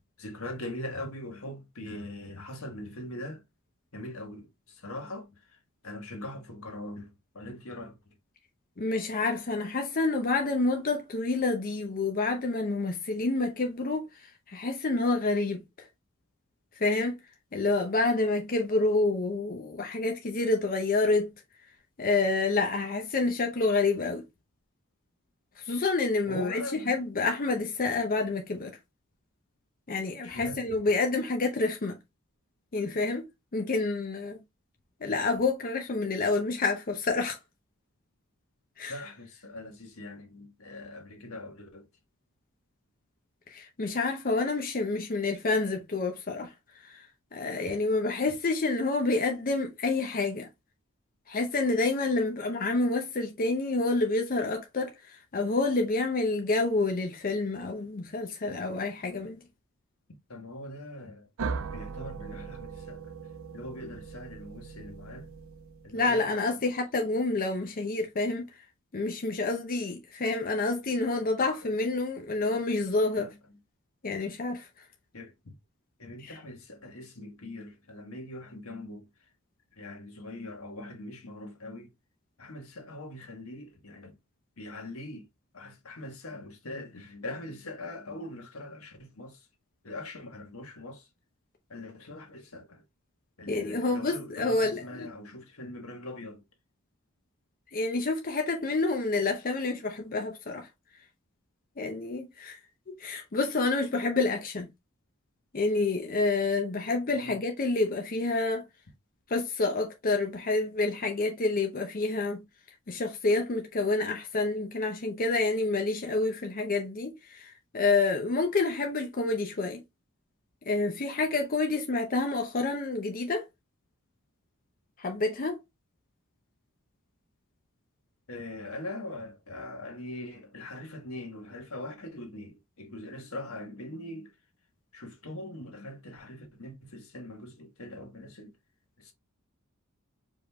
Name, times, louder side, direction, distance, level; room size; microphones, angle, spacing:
voice 1, 0.2-3.4 3.9-8.1 26.3-26.9 30.2-30.8 38.9-41.9 60.3-61.3 61.7-63.2 63.5-65.3 65.8-66.5 67.9-68.1 73.2-73.3 75.1-75.5 76.0-79.1 79.7-81.9 82.4-84.2 84.6-85.3 85.5-89.5 89.8-91.1 91.7-92.8 93.4-96.4 107.1-107.4 128.3-134.3 134.9-138.5 139.0-139.1, left 1 dB, 80° left, 1.4 m, -42 dB
voice 2, 8.8-15.6 16.8-17.2 17.5-21.3 22.0-24.2 25.6-28.8 29.9-32.0 32.7-33.2 33.5-34.4 35.0-37.4 38.8-38.9 43.5-46.5 46.8-47.0 47.3-50.5 51.3-59.4 65.9-68.5 68.9-73.3 74.0-74.7 76.2-76.4 93.5-95.1 97.7-100.7 101.8-102.6 103.0-104.7 105.5-108.7 109.3-112.4 112.9-119.8 120.7-123.5 125.0-125.6, left 3 dB, 40° left, 0.7 m, -28 dB
sound 1, 61.4-66.1, right 5 dB, 70° right, 0.5 m, -39 dB
4.9 x 3.8 x 2.3 m
head